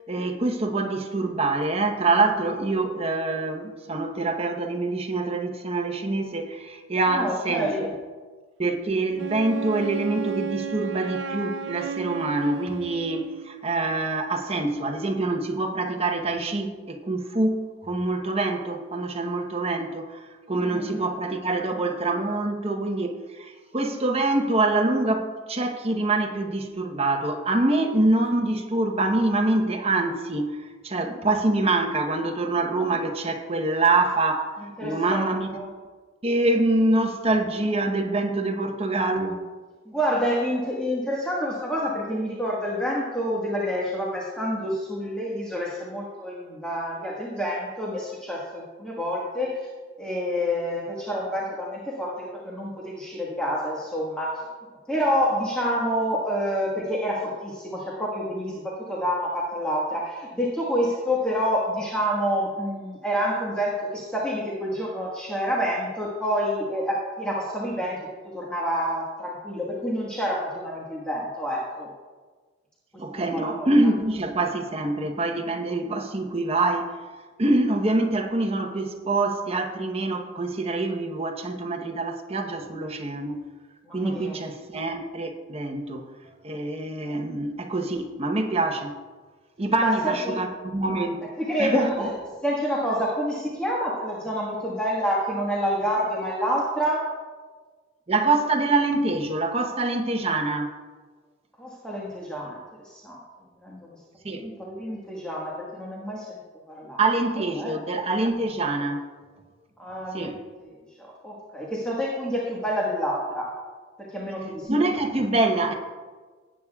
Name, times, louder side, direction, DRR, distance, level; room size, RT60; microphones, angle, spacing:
voice 1, 0.1-7.7 8.6-35.6 36.2-39.4 73.0-76.9 77.4-83.5 83.9-86.1 86.4-88.9 89.6-91.2 91.6-92.1 98.1-100.7 104.2-104.5 107.0-109.1 110.1-110.4 114.7-115.7, right 2 dB, 35° right, 4 dB, 0.9 m, -25 dB
voice 2, 7.1-7.9 20.5-21.0 34.8-35.7 39.8-49.7 50.0-54.4 54.9-71.9 73.1-73.7 83.9-84.4 89.8-90.0 90.2-90.4 91.4-97.0 101.6-103.2 103.6-104.0 104.3-106.4 106.7-107.0 107.6-107.8 109.8-110.4 111.0-113.5 114.0-114.7, equal, 5° left, -5 dB, 1.5 m, -28 dB
Wind instrument woodwind instrument, 9.2-13.5, right 7 dB, 70° right, 0.5 m, -33 dB
17.5 x 8.7 x 2.3 m, 1.4 s
head